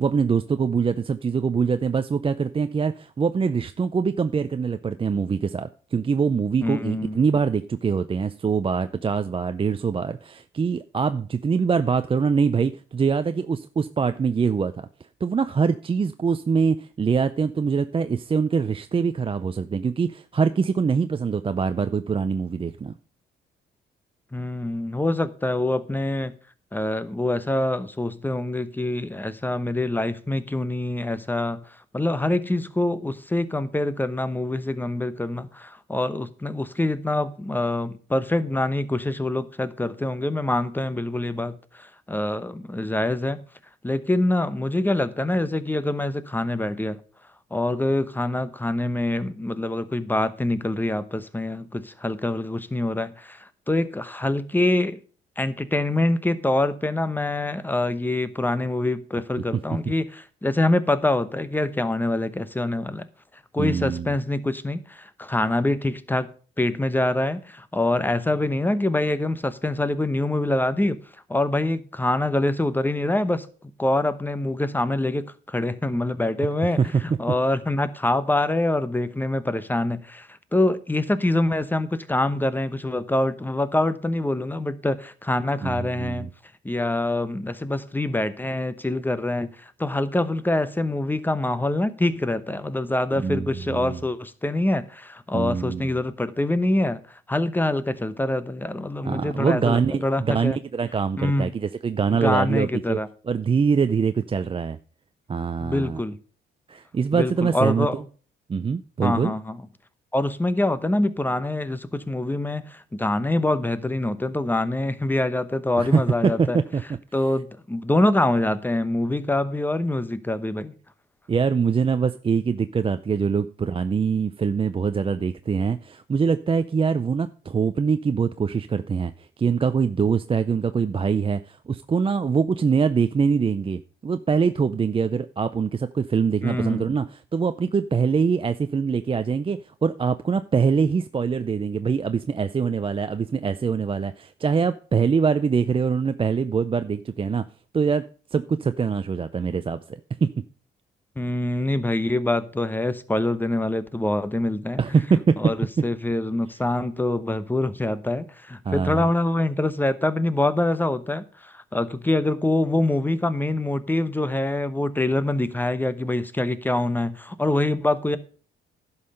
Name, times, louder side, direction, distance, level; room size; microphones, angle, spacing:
voice 1, 0.0-14.9 15.2-22.9 63.6-64.1 76.8-76.9 85.6-86.3 93.1-94.0 95.3-95.9 99.0-103.0 103.3-104.8 105.3-106.0 106.7-108.0 108.5-109.3 115.8-116.8 121.3-129.1 129.4-147.4 147.7-148.0 148.3-150.3 154.8-155.4 158.7-159.1, right 6 dB, 25° right, 0.5 m, -24 dB
voice 2, 6.6-7.2 24.3-26.3 26.7-43.4 43.8-47.0 47.5-55.0 55.4-63.1 63.5-66.3 66.6-71.0 71.3-73.5 73.8-76.9 77.2-86.3 86.6-100.6 101.2-101.5 102.1-103.1 105.6-106.2 107.1-108.1 109.0-109.6 110.1-116.6 117.1-120.7 136.4-136.9 151.2-154.8 155.4-155.6 155.8-168.2, left 1 dB, 10° left, 1.0 m, -25 dB
11.0 x 5.7 x 6.5 m
cardioid pair, 90°, 20 cm